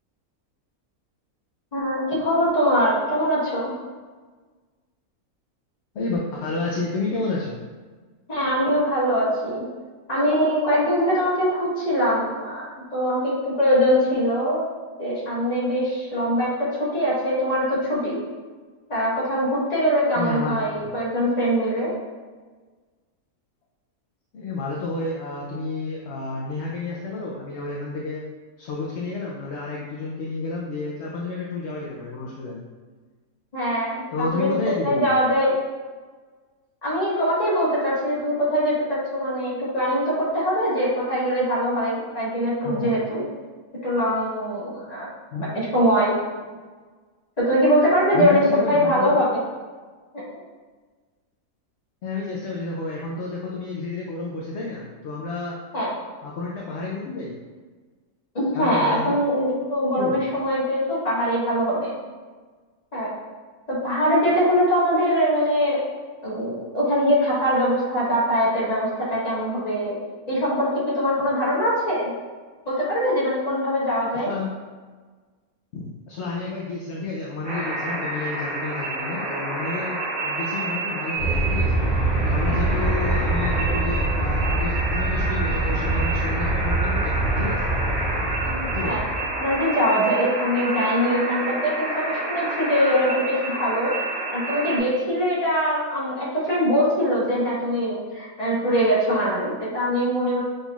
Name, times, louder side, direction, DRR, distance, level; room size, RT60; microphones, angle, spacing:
voice 1, 1.7-3.7 8.3-9.7 10.1-14.6 15.0-16.5 16.8-18.2 18.9-21.9 33.5-34.0 34.3-34.5 34.8-35.5 36.8-43.2 43.8-45.0 45.7-46.1 47.4-48.4 48.7-49.4 50.1-50.2 55.7-55.9 58.3-61.9 62.9-63.1 63.7-65.8 66.2-70.0 70.3-72.1 72.6-74.3 88.4-89.0 89.4-100.4, equal, 30° left, -8 dB, 1.5 m, -22 dB
voice 2, 5.9-7.6 20.1-20.6 20.8-20.9 24.3-28.3 28.6-32.7 34.1-35.2 42.6-42.9 45.3-45.4 48.1-49.2 52.0-55.6 56.2-57.4 58.5-59.2 60.0-60.3 73.9-74.5 75.7-80.0 80.2-81.8 82.3-87.7 88.7-89.1, left 3 dB, 65° left, -3 dB, 0.8 m, -30 dB
sound 1, 77.4-94.8, right 2 dB, 65° right, 1.3 m, -29 dB
Aircraft, 81.2-89.5, right 2 dB, 35° right, 1.1 m, -24 dB
5.4 x 4.0 x 2.4 m, 1.4 s
omnidirectional pair, 1.5 m